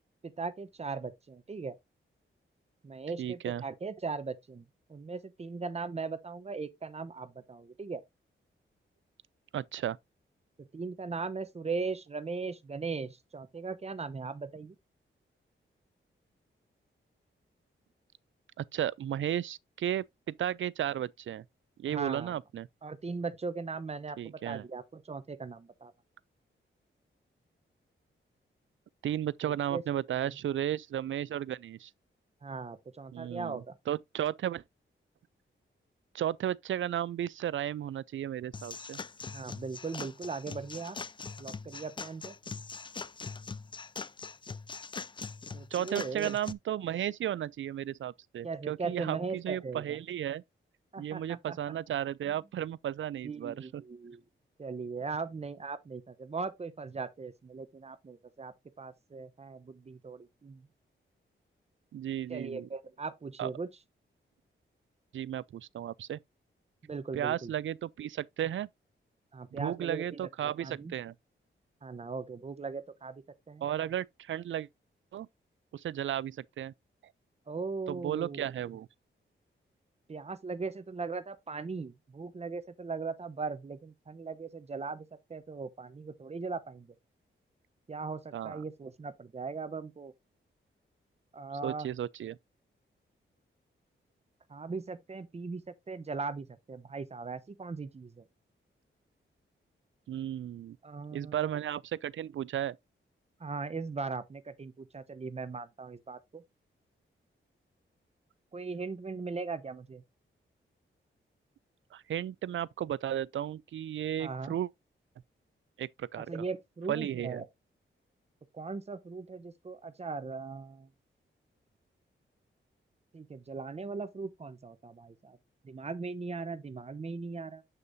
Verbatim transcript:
पिता के चार बच्चे हैं, ठीक है। महेश के ठीक है। पिता के चार बच्चे हैं, उनमें से तीन का नाम मैं बताऊंगा, एक का नाम आप बताओगे, ठीक है। अच्छा। तो तीन का नाम है सुरेश, रमेश, गणेश। चौथे का क्या नाम है आप बताइए। अच्छा, महेश के पिता के चार बच्चे हैं, यही बोला ना हाँ, आपने? और तीन बच्चों के नाम मैंने आपको ठीक बता है। दिया, आपको चौथे का नाम बताना। तीन बच्चों का नाम आपने बताया, सुरेश, रमेश और गणेश। हाँ, तो चौथा क्या हम्म होगा। तो चौथे बच, चौथे बच्चे का नाम भी इससे राइम होना चाहिए मेरे हिसाब से। हाँ बिल्कुल बिल्कुल, आगे बढ़िए आप, लॉक करिए अपने आंसर। चौथे बच्चे का नाम तो महेश ही होना चाहिए मेरे हिसाब से, कैसे क्योंकि कैसे ये आपकी महेश जो ये कैसे होगा। पहेली है, ये मुझे फंसाना चाह रहे थे आप, पर मैं फंसा नहीं इस बार। जी, चलिए आप नहीं आप नहीं फंसे, बहुत कोई फंस जाते हैं इसमें, लेकिन आप नहीं फंसे, आपके पास है बुद्धि थोड़ी सी। जी जी चलिए जी। फिर आप पूछिए अ- कुछ। जी मैं पूछता हूँ आपसे। बिल्कुल प्यास बिल्कुल। लगे तो पी सकते हैं, हाँ, प्यास भूख लगे तो लगे पी तो सकते खा हैं भी पानी। सकते हैं, हाँ ना, ओके, भूख लगे तो खा भी सकते हैं। और अगर ठंड लगे तो उसे जला भी सकते हैं। तो बोलो क्या ओ, है वो? प्यास लगे से तो लग रहा था पानी, भूख लगे से तो लग रहा था बर्फ, लेकिन ठंड लगे से जला भी सकते हैं, तो पानी को थोड़ी जला पाएंगे। क्या हो सकता है, हाँ, ये सोचना पड़ जाएगा अब हमको। आ, सोचिए सोचिए। खा भी सकते हैं, पी भी सकते हैं, जला भी सकते हैं, भाई साहब ऐसी कौन सी चीज है। हम्म आ, इस बार मैंने आपसे कठिन पूछा है। हाँ, इस बार आपने कठिन पूछा, चलिए मैं मानता हूँ इस बात को। कोई हिंट विंट मिलेगा क्या मुझे। हिंट मैं आपको बता देता हूँ कि ये एक हाँ। फ्रूट, एक प्रकार अच्छा, का ये फल ही फ्रूट है। है। तो कौन सा फ्रूट है जिसको, अच्छा र- ठीक है, जलाने वाला फ्रूट कौन सा होता है भाई साहब, दिमाग में ही नहीं आ रहा, दिमाग में ही नहीं आ रहा।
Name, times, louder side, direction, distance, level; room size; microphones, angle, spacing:
voice 1, 0.2-1.7 2.8-4.6 4.9-8.0 10.6-14.7 21.8-22.4 22.8-25.9 29.4-29.8 30.2-30.4 32.4-33.8 39.3-41.0 41.4-42.3 45.5-46.4 48.4-50.0 50.9-51.8 53.2-54.2 54.6-60.7 62.3-63.7 66.8-67.5 69.3-70.9 71.8-73.6 77.5-78.5 80.1-86.9 87.9-90.1 91.3-91.9 94.5-98.2 100.8-101.6 103.4-106.4 108.5-110.0 114.2-114.5 116.3-117.5 118.5-120.9 123.1-125.4 125.6-127.6, right 4 dB, 30° right, 0.8 m, -39 dB
voice 2, 3.2-3.6 9.5-10.0 18.6-21.4 21.8-22.7 24.2-24.6 29.0-31.9 33.1-34.6 36.1-39.0 45.7-50.4 51.0-53.8 61.9-62.7 63.4-63.5 65.1-66.2 67.1-68.7 69.5-71.1 73.6-74.7 75.1-75.3 75.7-76.7 77.9-78.9 88.3-88.6 91.6-92.4 100.1-100.8 101.1-102.8 111.9-114.7 115.8-116.3 116.9-117.4, right 11 dB, 70° right, 0.4 m, -34 dB
sound 1, 38.5-46.5, left 5 dB, 25° left, 0.3 m, -42 dB
7.2 x 6.6 x 2.6 m
wide cardioid pair, 135°, 21 cm